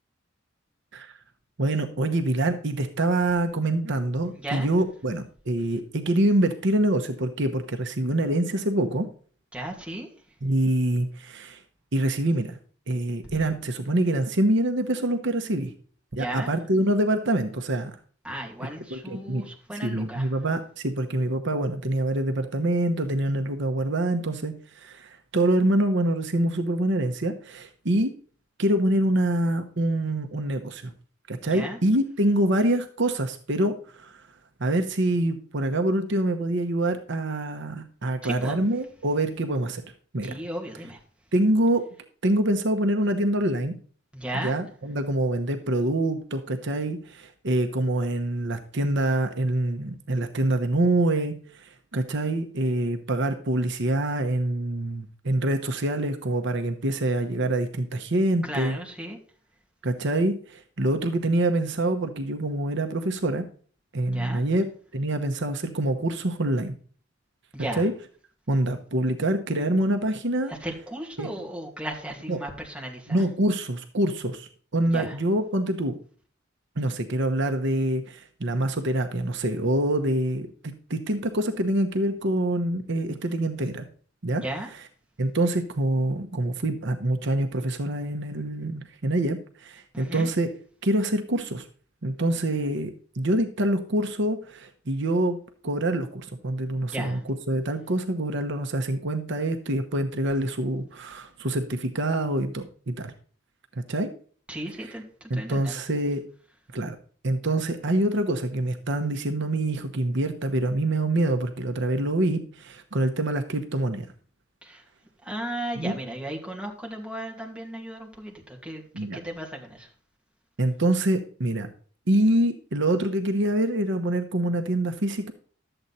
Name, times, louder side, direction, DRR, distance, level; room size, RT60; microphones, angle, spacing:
voice 1, 1.6-9.1 10.4-11.6 11.9-12.6 12.9-15.7 16.1-17.9 18.9-19.4 19.8-28.1 28.6-30.9 31.3-34.2 34.6-39.8 40.1-40.3 41.3-41.8 42.2-43.7 44.4-58.8 59.8-63.4 63.9-64.6 64.9-66.7 67.8-67.9 68.5-70.5 71.2-71.3 72.3-72.4 73.1-76.0 76.8-83.9 84.2-84.4 85.2-90.5 90.8-91.6 92.0-95.4 95.6-97.2 97.5-103.1 103.9-104.1 105.3-106.2 106.7-107.0 107.2-114.1 115.8-115.9 118.9-119.2 120.6-121.7 122.1-125.3, right 1 dB, 65° right, 6 dB, 1.0 m, -25 dB
voice 2, 4.3-4.7 9.5-10.1 13.2-13.3 16.2-16.5 18.2-20.4 31.4-31.8 38.2-38.6 40.2-41.0 44.1-44.5 58.4-59.2 64.1-64.4 67.5-67.9 70.5-73.2 74.9-75.2 84.4-84.7 89.9-90.3 96.9-97.2 104.5-105.8 114.6-114.9 115.2-119.9, right 1 dB, 5° right, 0 dB, 2.4 m, -35 dB
12.0 x 7.9 x 4.2 m, 0.44 s
head